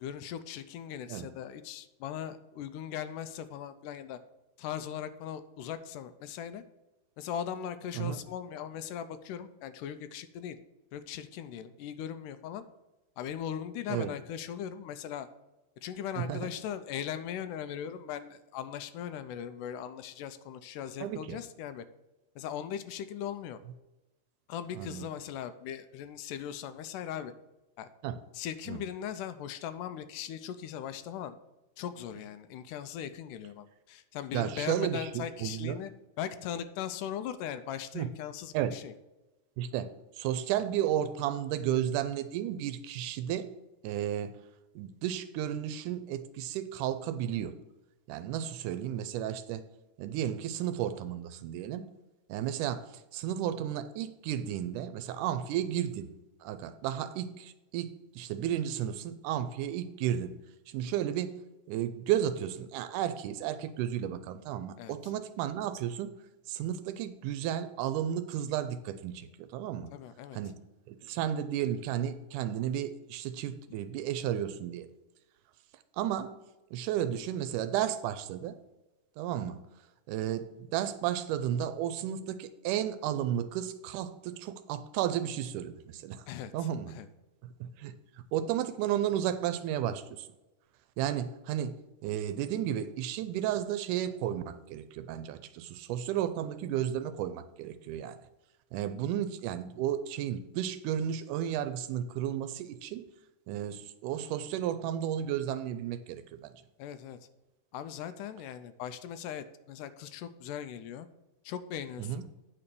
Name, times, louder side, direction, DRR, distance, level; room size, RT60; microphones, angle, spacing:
voice 1, 0.0-4.2 4.6-6.6 7.2-10.6 10.9-12.6 13.2-15.3 15.8-21.9 22.4-23.6 24.5-27.3 27.8-27.9 28.3-31.4 31.8-35.9 36.2-38.9 64.8-65.0 69.9-70.4 86.3-86.5 86.9-87.1 106.8-107.2 107.7-111.1 111.5-112.2, left 9 dB, 80° left, 11 dB, 2.0 m, -39 dB
voice 2, 16.2-16.5 21.0-21.4 24.8-25.1 28.0-28.2 28.7-28.8 34.3-35.8 37.9-38.1 38.5-38.8 39.6-39.9 40.1-43.5 43.8-44.4 44.8-47.6 48.1-49.6 50.0-51.9 52.3-56.1 56.4-60.3 60.7-61.4 61.7-66.1 66.5-69.9 70.3-70.6 70.9-74.9 75.9-76.4 76.7-78.6 79.2-79.6 80.1-86.2 86.5-86.9 87.6-88.0 88.3-90.3 91.0-91.8 92.0-98.2 98.7-103.1 103.5-106.5 112.0-112.2, right 10 dB, 80° right, 12 dB, 2.0 m, -33 dB
8.8 x 4.3 x 6.7 m, 1.0 s
omnidirectional pair, 3.8 m